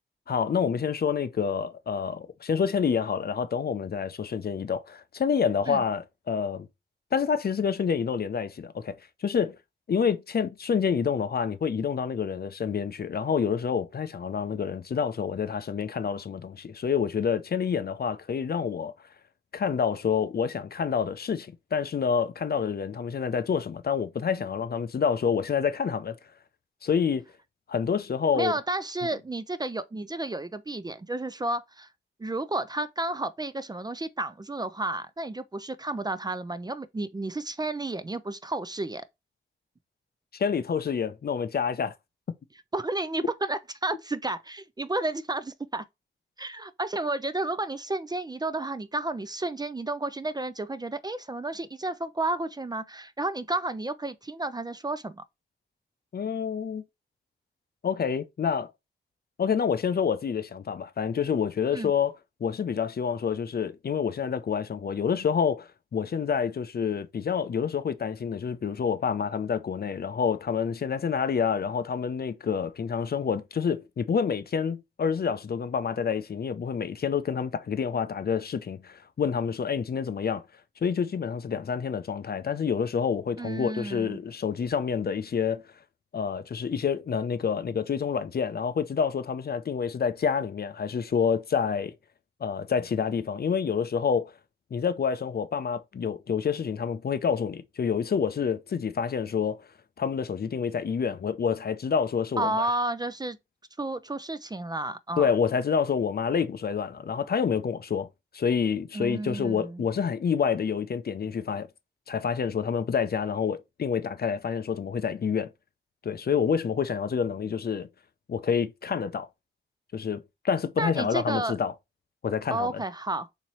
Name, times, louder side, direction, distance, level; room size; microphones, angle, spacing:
voice 1, 0.3-6.7 7.1-9.6 9.9-18.9 19.5-26.1 26.8-27.2 27.7-28.5 40.3-41.9 56.1-56.8 57.8-58.7 59.4-62.1 62.4-80.4 80.8-85.6 86.1-91.9 92.4-94.3 94.7-99.6 100.0-102.7 105.2-108.1 108.3-111.7 112.1-115.5 116.0-117.9 118.3-119.3 119.9-121.7 122.2-122.8, left 6 dB, 50° left, 0.5 m, -28 dB
voice 2, 28.3-31.9 32.2-39.0 42.7-45.9 46.4-55.2 61.7-61.9 83.4-84.2 102.4-103.4 103.8-105.3 108.9-109.8 120.8-121.5 122.5-123.3, right 2 dB, 20° right, 0.4 m, -31 dB
3.0 x 2.9 x 4.1 m
cardioid pair, 45°, 20 cm